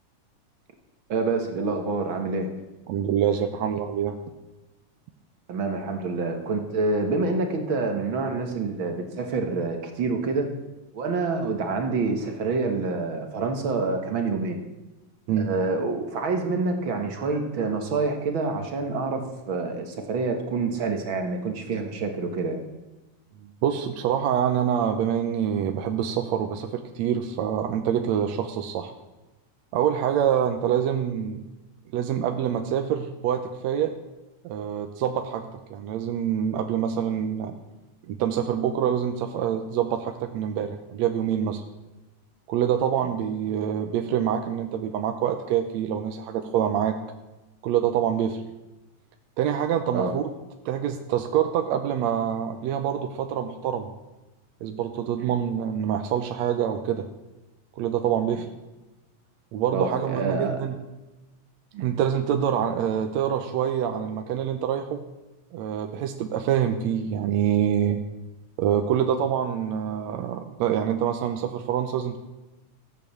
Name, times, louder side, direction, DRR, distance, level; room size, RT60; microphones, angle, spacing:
voice 1, 1.1-2.5 5.5-10.5 10.9-14.6 15.4-19.2 19.5-22.6 49.9-50.1 55.2-55.3 59.7-60.6 61.7-61.9, right 3 dB, 50° right, 5 dB, 1.8 m, -27 dB
voice 2, 2.9-4.2 15.3-15.5 23.6-28.9 29.7-31.4 31.9-33.9 34.4-37.6 38.1-41.6 42.5-47.0 47.6-48.4 49.4-50.2 50.7-53.9 54.6-57.1 57.8-58.5 59.5-60.8 61.8-65.0 65.5-68.0 68.6-72.2, right 9 dB, 75° right, 6 dB, 2.0 m, -26 dB
14.5 x 8.7 x 7.0 m, 1.1 s
omnidirectional pair, 3.3 m